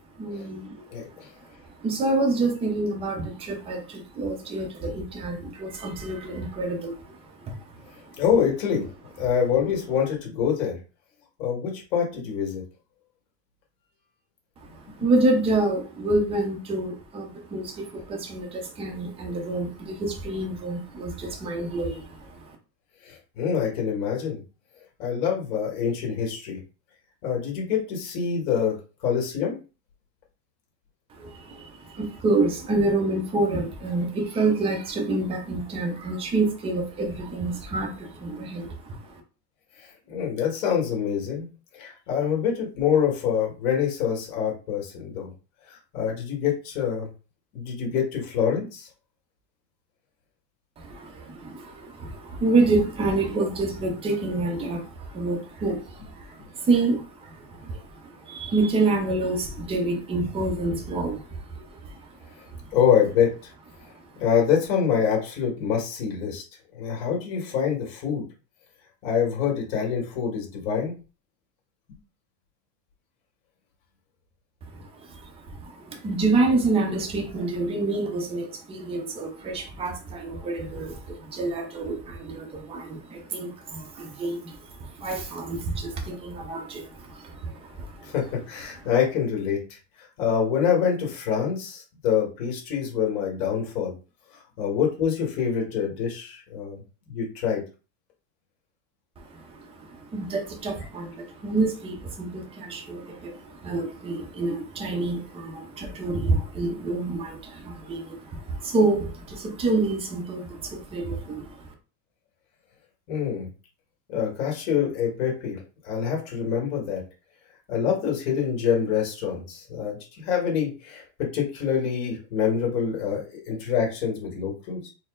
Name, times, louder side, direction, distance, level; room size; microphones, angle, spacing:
voice 1, 0.2-1.0 1.8-8.2 14.6-22.6 31.1-39.2 50.8-62.1 62.6-62.7 74.7-88.1 99.2-111.7, right 2 dB, 10° right, 0.5 m, -28 dB
voice 2, 0.9-1.3 8.2-8.9 9.2-10.8 11.4-12.6 23.0-24.4 25.0-26.6 27.2-28.7 29.0-29.6 39.8-41.5 41.7-45.3 45.7-47.1 47.5-48.9 62.7-63.3 64.2-66.4 66.7-68.2 69.0-70.9 88.0-89.8 90.2-93.9 94.6-96.8 97.1-97.6 113.1-113.5 114.1-115.6 115.8-117.0 117.7-124.9, left 7 dB, 60° left, 1.8 m, -25 dB
4.2 x 2.0 x 3.7 m
supercardioid pair, 145°, 49 cm